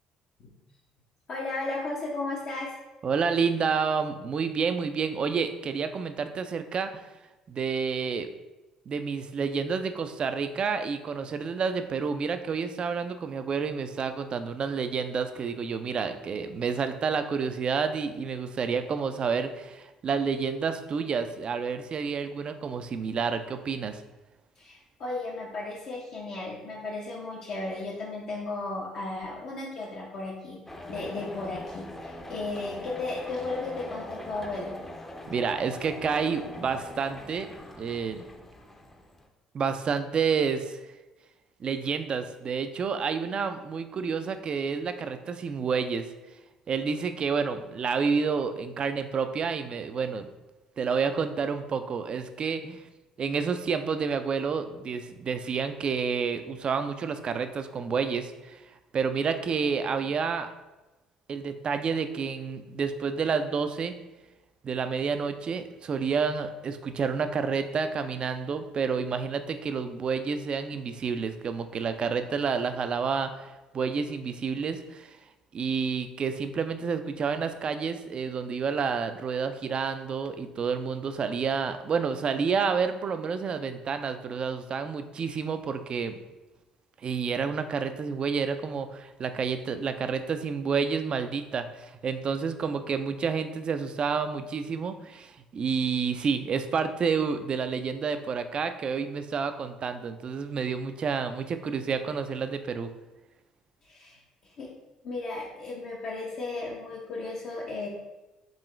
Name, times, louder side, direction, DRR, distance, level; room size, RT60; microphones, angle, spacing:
voice 1, 1.3-2.8 24.6-30.6 30.9-34.8 103.8-104.7 105.0-107.9, left 3 dB, 55° left, -5 dB, 0.7 m, -35 dB
voice 2, 3.0-7.1 7.5-8.3 8.9-24.0 35.3-37.5 37.8-38.2 39.5-40.8 41.6-46.1 46.7-50.3 50.8-52.8 53.2-58.6 58.9-60.5 61.3-64.0 64.6-75.2 75.5-86.2 87.0-102.9, right 5 dB, 40° right, 9 dB, 0.4 m, -29 dB
sound 1, 30.7-39.3, left 1 dB, 15° left, 0.6 m, -42 dB
3.8 x 3.7 x 3.1 m, 1.1 s
figure-of-eight pair, 50°, 2 cm